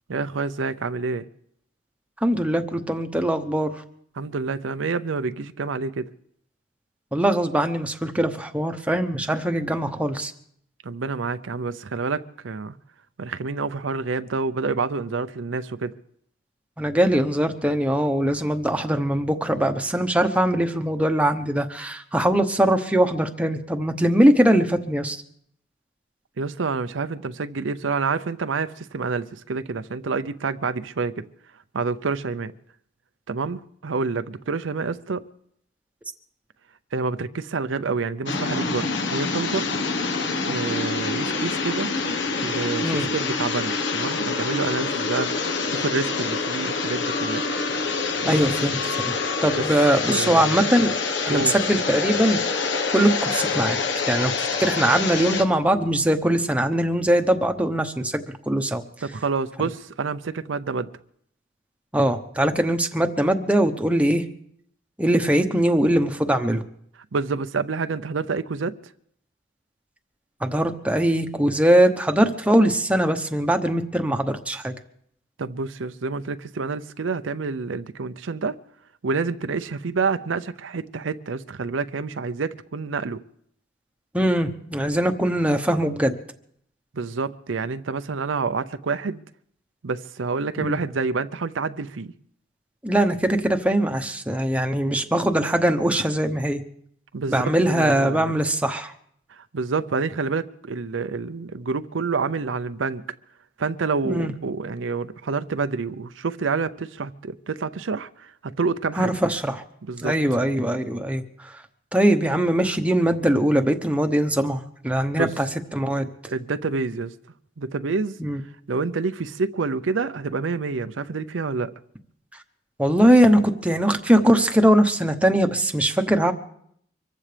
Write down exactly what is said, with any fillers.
يا اخويا ازيك عامل ايه؟ الحمد لله، كله تمام. إنت إيه الاخبار؟ الحمد لله تمام. ايه يا ابني ما بتجيش الجامعه ليه كده؟ والله غصب عني، مسحول كده في حوار، فاهم؟ مش عارف اجي الجامعه خالص. ربنا معاك يا عم، بس خلي بالك آه، مرخمين قوي في حوار الغياب ده، وبداوا يبعتوا انذارات للناس وكده. انا جالي انذار تاني، اه ولازم ابدا احضر من بكره بقى، بس انا مش عارف اعمل ايه في الموضوع اللي عندي ده. هحاول اتصرف فيه واحضر تاني. طب ما تلملي كده اللي فاتني يا اسطى. يا اسطى انا مش عارف انت مسجل ايه بصراحه. انا عارف انت معايا في سيستم اناليسيس كده كده، عشان انت الاي دي بتاعك بعدي بشويه كده مع دكتوره شيماء. تمام، هقول لك دكتوره شيماء يا اسطى، آه، ما بتركزش على الغياب قوي، يعني دي مصلحه ليك برضه. هي طالبه يوز كيس كده لسيستم مم. بتاع بنك، تمام، هتعمل له اناليسيس بقى، تشوف الريسك اللي فيه الحاجات دي كلها. ايوه، فهمت فهمت. طب بس آه، بص، هو آه، عامه انا قول. مسجل تقريبا كل الكورسات معاك. يعني لو تفتكر احنا قعدنا اليوم ده مع بعض، مش زي كل سنه قعدنا اليوم زي ده بعض وقلنا عشان نسجل كله سوا. طب خلاص بص، انا همسكك ماده ماده. اه، تعالى كده نمسك مادة مادة وتقول لي ايه ايه اللي فايتني وايه اللي المفروض اعمله. بالظبط، بس قبل حاجه انت حضرت اي كوزات؟ حضرت اي كوزات؟ حضرت في اول السنة، بس من بعد الميد ترم ما حضرتش حاجة. طب بص يا أستاذ، زي ما قلت لك سيستم اناليسيس كده، هتعمل الدوكيومنتيشن ده ولازم تناقشها فيه بقى، هتناقشك حته حته يا اسطى. خلي بالك هي مش عايزاك تكون نقله. امم عايزين اكون فاهمه بجد. بالظبط، يعني انت مثلا انا هبعت لك واحد، بس هقول لك اعمل واحد مم. زيه بقى، انت حاول تعدل فيه. لا، انا كده كده فاهم، عش يعني مش باخد الحاجة نقوشها زي ما هي. بالظبط بعملها بعمل آه، الصح. بالظبط. بعدين خلي بالك ال- ال- الجروب كله عامل على البنك، فانت لو امم يعني حضرت بدري وشفت العيال وهي بتشرح بتطلع تشرح، هتلقط كام هعرف حاجه. اشرح. ايوه بالظبط. ايوه ايوه ايوه. طيب يا عم ماشي، دي المادة الاولى. بقية المواد ايه نظامها؟ احنا عندنا بتاع بص، ست مواد. الداتابيز يا اسطى، الداتابيز مم. لو انت ليك في السيكوال وكده هتبقى مية مية. مش عارف انت ليك فيها ولا لا. والله انا كنت يعني واخد فيها كورس كده وانا في سنة تانية، بس مش فاكر.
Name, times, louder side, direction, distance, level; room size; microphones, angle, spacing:
voice 1, 0.1-1.3 4.2-6.1 10.8-12.7 13.2-15.9 26.4-31.3 31.7-32.5 33.3-35.2 36.9-39.7 40.5-41.9 42.4-47.4 48.2-48.5 49.5-49.7 50.1-50.7 51.3-51.5 59.0-60.9 67.1-68.7 75.4-78.6 79.0-83.2 86.9-89.2 89.8-92.1 97.1-98.4 99.3-103.0 103.6-109.1 109.8-110.2 115.1-115.3 116.3-117.1 117.6-118.2 118.7-121.7, right 4 dB, 85° right, 0.6 m, -28 dB
voice 2, 2.2-3.7 7.1-10.3 16.8-25.2 42.8-43.1 48.2-49.1 49.4-50.9 51.2-52.4 52.9-53.8 54.1-58.8 61.9-64.2 65.0-66.6 70.4-74.7 84.1-86.2 90.6-90.8 92.8-96.6 97.3-98.9 104.1-104.3 109.0-109.6 110.0-111.2 111.9-115.5 115.7-116.1 118.2-118.4 122.8-126.3, right 1 dB, 5° right, 0.9 m, -21 dB
Black Hole, 38.3-55.4, left 4 dB, 65° left, 1.2 m, -26 dB
24.5 x 15.0 x 3.4 m
head